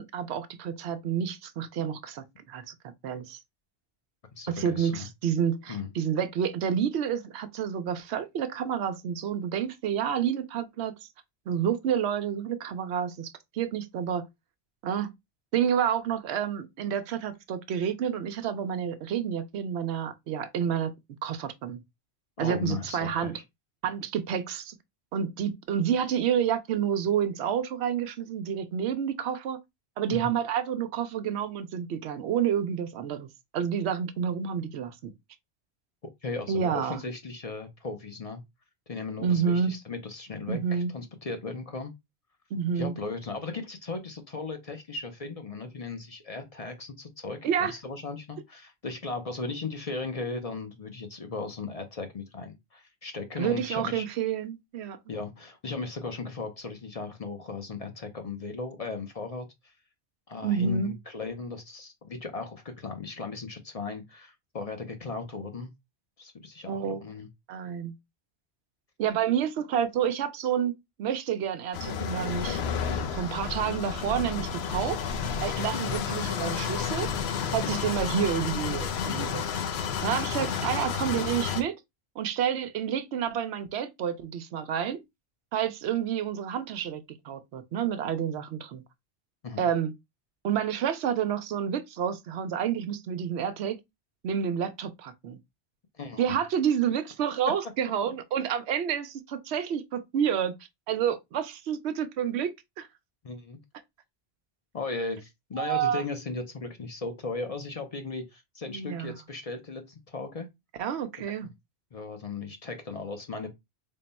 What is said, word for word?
aber auch die Polizei hat nichts gemacht. Die haben auch gesagt, also ganz ehrlich, passiert nichts. Die sind, hm. die sind weg. Der Lidl ist, hat ja sogar voll viele Kameras und so. Und du denkst dir, ja, Lidl-Parkplatz, so viele Leute, so viele Kameras, es passiert nichts, aber äh, Ding war auch noch, ähm, in der Zeit hat es dort geregnet und ich hatte aber meine Regenjacke in meiner, ja, in meinem Koffer drin. Also oh, wir hatten so nice, zwei okay. Hand, Handgepäcks und die, und sie hatte ihre Jacke nur so ins Auto reingeschmissen, direkt neben die Koffer, aber die mhm. haben halt einfach nur Koffer genommen und sind gegangen, ohne irgendwas anderes. Also die Sachen drumherum haben die gelassen. Okay, also ja. offensichtliche Profis, ne? Die nehmen nur mhm. das Wichtigste, damit das schnell weg mhm. transportiert werden kann. Mhm. Ja, blöd. Aber da gibt es jetzt heute so tolle technische Erfindungen, ne? Die nennen sich AirTags und so Zeug. Ja. Kennst du wahrscheinlich noch. Ich glaube, also wenn ich in die Ferien gehe, dann würde ich jetzt überall so einen AirTag mit reinstecken. Würde ich, ich auch mich, empfehlen, ja. Ja, und ich habe mich sogar schon gefragt, soll ich nicht auch noch äh, so einen AirTag am Velo, äh, am Fahrrad äh, mhm. hinkleben? Das wird ja auch oft geklaut. Ich glaube, es sind schon zwei Fahrräder geklaut worden. Das würde sich auch oh, lohnen. Nein. Ja, bei mir ist es halt so, ich habe so ein Möchtegern-AirTag vor ein paar Tagen davor nämlich gekauft. Ich lasse jetzt nicht in meinen Schlüssel, als ich den mal hier irgendwie. Dann habe ich gesagt, ah ja, komm, den nehme ich mit und stell den, leg den aber in meinen Geldbeutel diesmal rein, falls irgendwie unsere Handtasche weggeklaut wird, ne, mit all den Sachen drin. Mhm. Ähm, und meine Schwester hatte noch so einen Witz rausgehauen, so eigentlich müssten wir diesen AirTag neben dem Laptop packen. Der hatte diesen Witz noch rausgehauen und am Ende ist es tatsächlich passiert. Also, was ist das bitte für ein Glück? Mhm. Oh je. Naja, die Dinge sind ja zum Glück nicht so teuer. Also ich habe irgendwie zehn Stück ja. jetzt bestellt die letzten Tage. Ja, okay. Ja, dann ich tag dann alles. Meine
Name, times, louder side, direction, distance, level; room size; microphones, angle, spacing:
voice 1, 0.0-2.7 3.0-3.4 4.5-10.9 11.5-14.3 14.8-15.1 15.5-20.9 21.2-21.8 22.4-23.4 23.8-24.8 25.1-29.6 30.0-33.3 33.5-35.1 36.5-37.0 39.2-39.7 40.5-40.9 42.5-42.9 47.4-47.7 53.4-55.0 60.4-60.9 66.7-67.0 67.5-67.9 69.0-72.6 73.1-75.0 75.4-77.1 77.5-79.4 80.0-81.8 82.2-85.0 85.5-88.8 89.6-89.9 90.4-93.8 94.2-95.4 96.2-100.5 100.9-102.9 105.6-106.0 108.7-109.1 110.8-111.5, right 8 dB, 90° right, 0.9 m, -29 dB
voice 2, 4.4-5.1 5.7-5.9 22.4-23.4 30.1-30.3 36.2-38.4 38.9-41.9 42.7-54.1 55.1-59.7 60.3-65.7 66.2-67.3 75.7-75.9 77.6-77.8 89.4-89.7 96.0-96.4 103.2-103.6 104.7-110.5 111.3-111.4 111.9-113.5, left 3 dB, 40° left, 0.6 m, -37 dB
sound 1, 71.7-81.6, left 7 dB, 75° left, 0.9 m, -31 dB
3.6 x 2.2 x 3.9 m
omnidirectional pair, 1.1 m